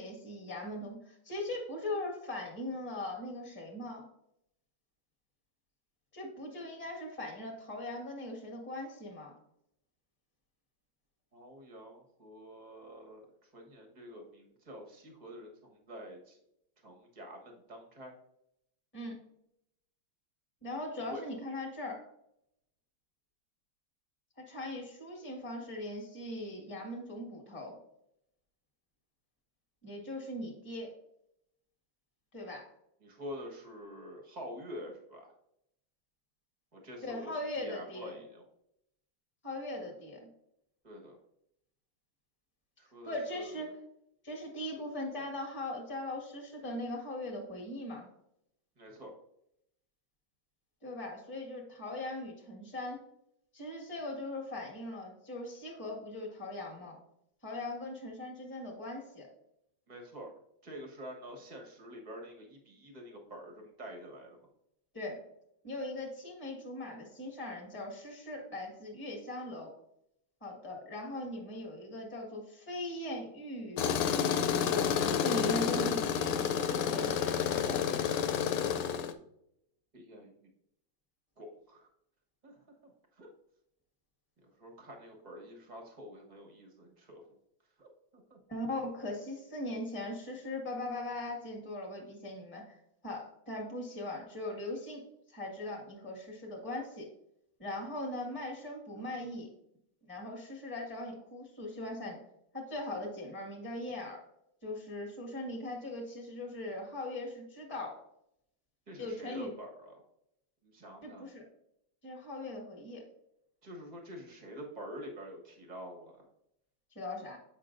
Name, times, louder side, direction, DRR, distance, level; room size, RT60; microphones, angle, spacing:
voice 1, 0.0-4.0 6.1-9.3 18.9-19.2 20.6-22.0 24.4-27.8 29.8-30.9 32.3-32.7 37.0-38.2 39.4-40.2 43.0-43.7 44.2-48.1 50.8-53.0 53.5-57.0 57.4-59.3 64.9-65.2 65.6-69.7 70.4-74.1 74.7-78.1 88.5-92.8 93.0-95.0 95.3-97.1 97.6-99.5 100.1-102.2 102.5-104.2 104.6-108.0 109.0-109.5 111.0-111.4 112.0-113.0 116.9-117.4, left 1 dB, 5° left, -1 dB, 1.2 m, -40 dB
voice 2, 11.3-16.4 16.8-18.1 21.1-21.2 33.0-35.3 36.7-38.4 40.8-41.2 42.8-43.6 44.6-44.7 48.8-49.1 59.9-60.3 60.6-64.5 79.9-80.5 81.4-81.9 82.4-83.3 84.4-87.2 87.8-88.6 98.9-99.1 108.9-110.0 110.6-111.3 113.6-116.3, equal, 25° right, 1 dB, 0.9 m, -47 dB
Tools, 73.8-79.1, left 8 dB, 85° left, 1.5 m, -30 dB
8.3 x 5.9 x 2.5 m, 0.77 s
omnidirectional pair, 2.4 m